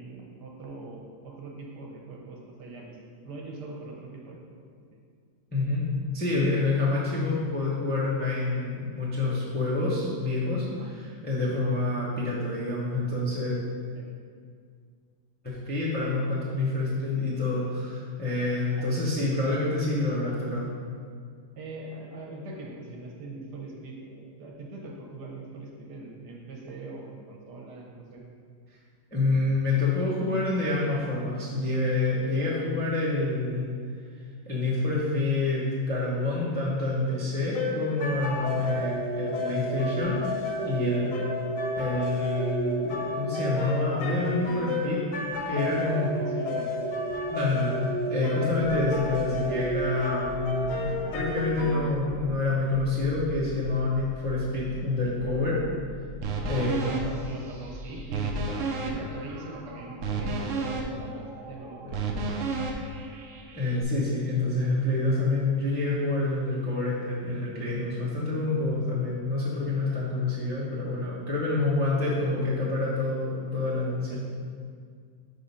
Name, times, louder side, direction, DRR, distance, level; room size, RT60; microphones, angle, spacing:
voice 1, 0.0-3.0 3.2-4.6 10.7-10.9 13.9-14.1 18.8-18.9 21.6-28.2 32.5-32.7 38.5-38.8 40.7-41.3 45.6-46.8 48.3-48.5 56.4-62.4 74.1-74.2, right 2 dB, 65° right, -1 dB, 1.3 m, -41 dB
voice 2, 5.5-5.8 6.1-13.6 15.4-20.7 29.1-33.8 34.5-41.1 41.8-45.0 45.4-46.1 47.3-50.8 51.1-55.6 56.5-56.8 63.5-74.2, left 2 dB, 10° left, -7 dB, 0.4 m, -27 dB
sound 1, 37.5-51.8, left 1 dB, 75° left, 1.4 m, -31 dB
sound 2, 48.6-58.5, equal, 60° left, 0.8 m, -43 dB
sound 3, 56.2-63.8, right 3 dB, 90° right, 0.6 m, -33 dB
5.0 x 3.8 x 5.4 m, 2.1 s
omnidirectional pair, 2.1 m